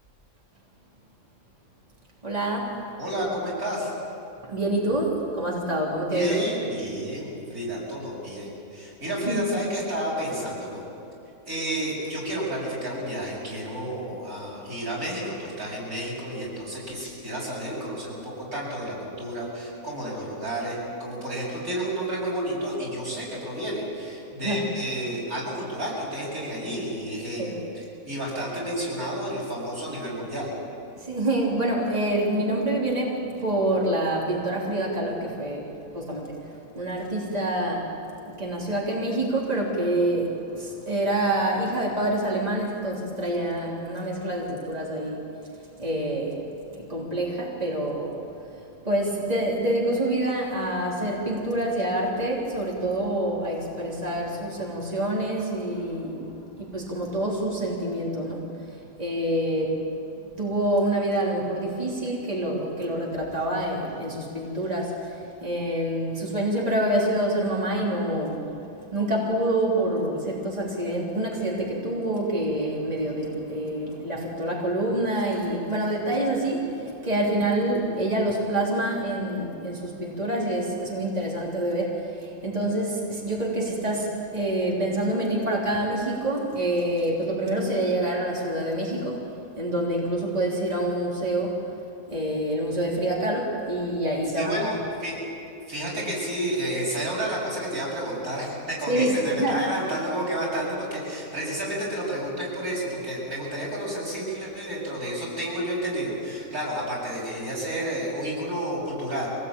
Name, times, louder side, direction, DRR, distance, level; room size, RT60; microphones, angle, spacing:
voice 1, 2.2-2.7 4.5-6.4 9.1-9.5 24.3-24.6 27.4-27.6 31.0-45.3 45.8-46.3 46.7-48.2 48.8-58.4 58.7-59.7 60.3-68.4 68.9-89.2 89.6-91.6 92.1-94.6 98.9-99.1 99.4-99.5, right 1 dB, 25° right, -4 dB, 3.5 m, -27 dB
voice 2, 3.0-3.9 6.1-10.9 11.5-30.5 94.3-95.2 95.7-109.3, right 1 dB, 90° right, -5 dB, 8.1 m, -31 dB
25.0 x 18.5 x 8.8 m, 2.7 s
omnidirectional pair, 1.5 m